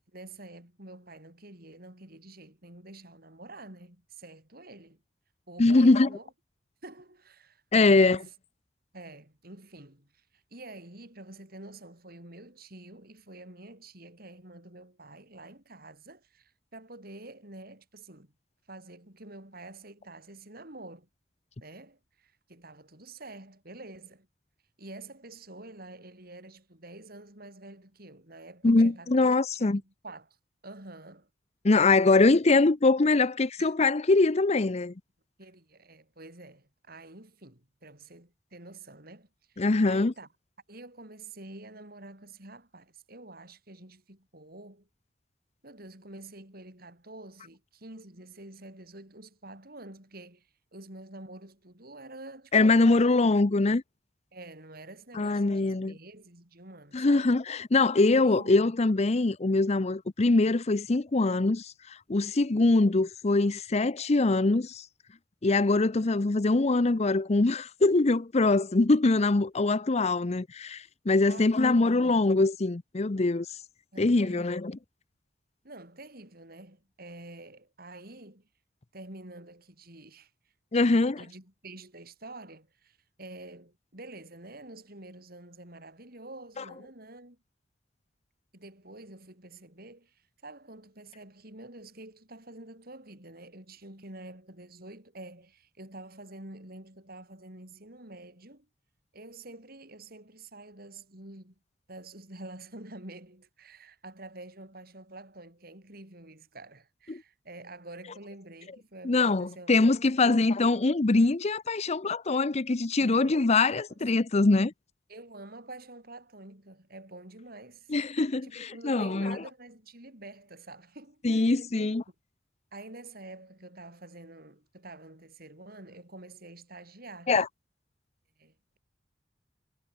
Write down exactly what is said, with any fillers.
Nessa época, meu pai não queria, não queria de jeito nenhum deixar eu namorar, né? Certo ele. Ou, ou, É, mas, é, enfim. E aí, para você ter noção, foi o meu tio e foi a minha tia, que é a irmã do meu pai, lá em casa, para poder, né, tipo assim, fazer com que o meu pai aceitasse esse namoro, né? Que tava tudo certo, beleza. E essa pessoa, ela, ele era, tipo, dez anos mais velho do que eu. Na época eu tinha catorze, ele tinha nossa. vinte e quatro. Aham. Não, agora eu entendo um pouco melhor porque que seu pai não queria também, né? Queria, é, pois é. Aí, enfim, para você ter noção, né? Aí Aham. tá. Aí eu comecei a namorar com esse rapaz. Eu acho que a gente ficou. Meu Deus, eu comecei com ele catorze, quinze, dezesseis, dezessete, dezoito, uns quatro anos, porque os meus namoros tudo era Era mais tipo namoro quatro. longo, né? É, não era esse Ai, negócio de seis menina. meses, de um ano, sabe? Não, eu, eu também, o meus namoros, o primeiro foi cinco anos, o segundo foi sete anos, e agora eu tô, fa- vou fazer um ano agora com o meu próximo, meu namo- o atual, né? Mas é sempre namoro Aham. longo, assim, meu Deus, terrível, né? Não, terrível, né? É, aí, terminando aqui de, de- Aham. do desfecho da história, é, beleza, né? Nos primeiros anos é maravilhoso, nananã. E depois eu fui perceber, sabe quando tu percebe que, meu Deus, o que é que tu tá fazendo da tua vida, né? Eu tinha o que na época dezoito, é, eu tava fazendo, lembro que eu tava fazendo ensino médio, eu sempre, eu sempre saio das, do, das, dos relacionamentos através de uma paixão platônica, é incrível isso, cara. É, agora que eu lembrei que foi, Não, aconteceu. temos que fazer então um brinde à paixão platônica que te tirou de várias tretas, né? Eu amo a paixão platônica, é bom demais. Tipo, tu não tem Não, nada, mas te liberta, sabe? sim, sim. Aí nessa época que eu estava fazendo, que eu estava no terceiro ano, eu comecei a estagiar.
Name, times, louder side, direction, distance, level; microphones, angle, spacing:
voice 1, 0.1-5.0 5.5-6.3 6.8-8.3 8.9-18.3 18.7-21.1 21.6-24.3 24.8-30.4 30.6-31.3 33.6-33.7 35.4-40.3 40.7-44.9 45.6-53.2 54.3-57.3 58.1-58.7 71.3-72.3 73.9-74.6 75.6-78.5 78.9-80.3 80.7-87.4 88.5-98.7 99.1-101.5 101.9-110.5 113.0-113.4 115.1-117.9 118.4-121.9 122.7-127.3 128.4-128.8, right 2 dB, 55° right, 6.9 m, -48 dB
voice 2, 5.6-6.1 7.7-8.2 28.6-29.8 31.6-34.9 39.6-40.1 52.5-53.8 55.1-55.9 56.9-64.9 65.4-73.5 74.0-74.8 80.7-81.2 86.6-86.7 107.1-107.2 109.0-114.7 117.9-119.4 121.2-122.0 127.3-127.5, left 3 dB, 35° left, 0.7 m, -23 dB
head